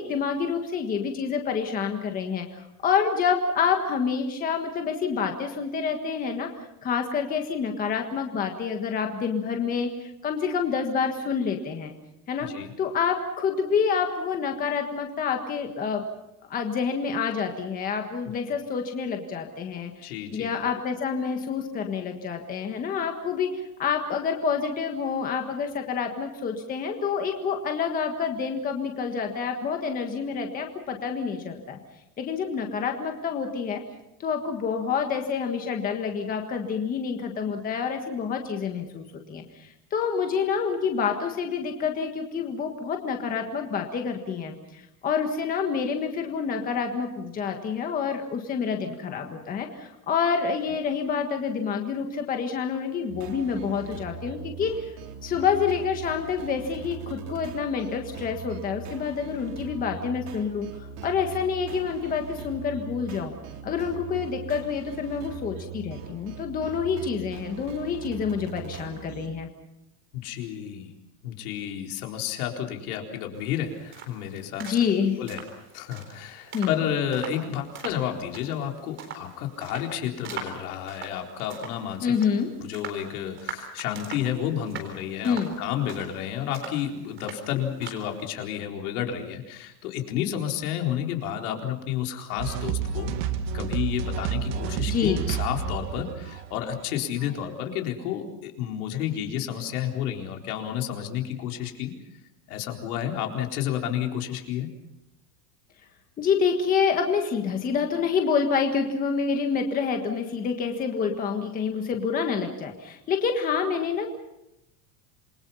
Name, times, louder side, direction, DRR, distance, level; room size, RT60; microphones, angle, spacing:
voice 1, 0.0-6.5 6.8-11.9 12.3-12.5 12.8-16.0 16.5-19.9 20.3-31.8 32.2-33.8 34.2-54.9 55.2-60.7 61.0-63.3 63.6-69.5 74.6-75.2 76.5-76.8 82.0-82.5 85.2-85.5 94.9-95.2 106.2-114.2, left 6 dB, 20° left, 4 dB, 1.5 m, -27 dB
voice 2, 12.4-12.7 18.3-18.4 20.0-20.5 70.1-70.9 71.2-74.6 75.2-75.4 75.7-82.1 82.6-93.1 93.5-101.9 102.5-104.7, left 10 dB, 70° left, 2 dB, 4.2 m, -31 dB
sound 1, 53.1-69.3, right 6 dB, 90° right, 3.8 m, -41 dB
sound 2, 73.4-88.3, right 5 dB, 25° right, 4.1 m, -43 dB
sound 3, 92.4-97.3, right 7 dB, 55° right, 2.0 m, -30 dB
28.0 x 22.5 x 5.7 m, 0.86 s
supercardioid pair, 175°, 45 cm